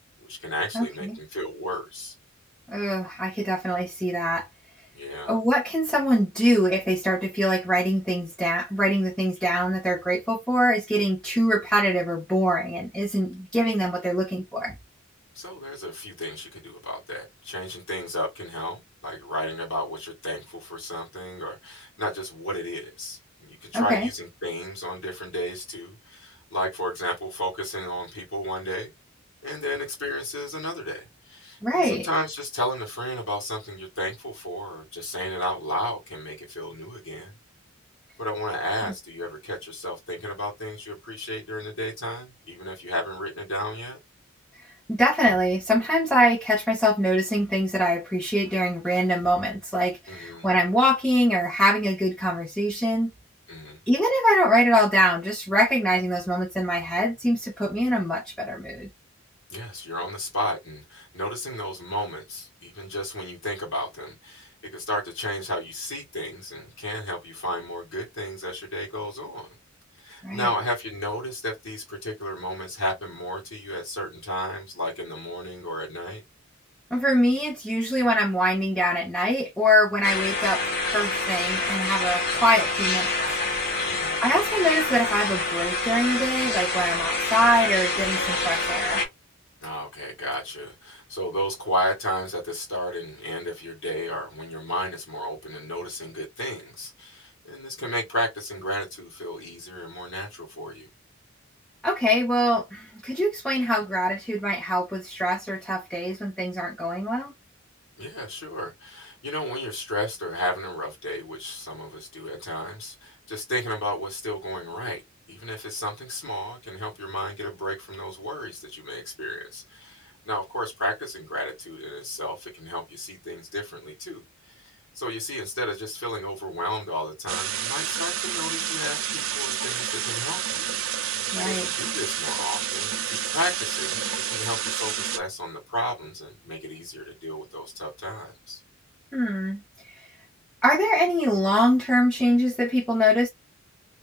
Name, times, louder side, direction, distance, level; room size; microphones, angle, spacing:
voice 1, 0.2-2.1 4.9-5.4 15.3-28.9 29.4-37.3 38.2-44.0 50.1-50.5 53.5-53.8 59.5-69.5 70.0-76.2 82.1-82.4 83.9-84.2 89.6-100.9 108.0-115.0 115.3-130.7 131.4-138.6, equal, 75° left, 1.7 m, -32 dB
voice 2, 0.7-1.1 2.7-4.5 5.3-14.8 23.7-24.1 31.6-32.1 44.6-53.1 53.9-58.9 70.2-70.5 76.9-80.6 80.9-83.2 84.2-89.0 101.8-107.3 131.3-131.7 139.1-140.1 140.6-143.3, equal, 5° left, 0.5 m, -23 dB
sound 1, 80.0-89.1, left 3 dB, 50° left, 1.3 m, -26 dB
sound 2, 127.3-135.2, right 10 dB, 75° right, 0.5 m, -29 dB
2.8 x 2.7 x 3.4 m
head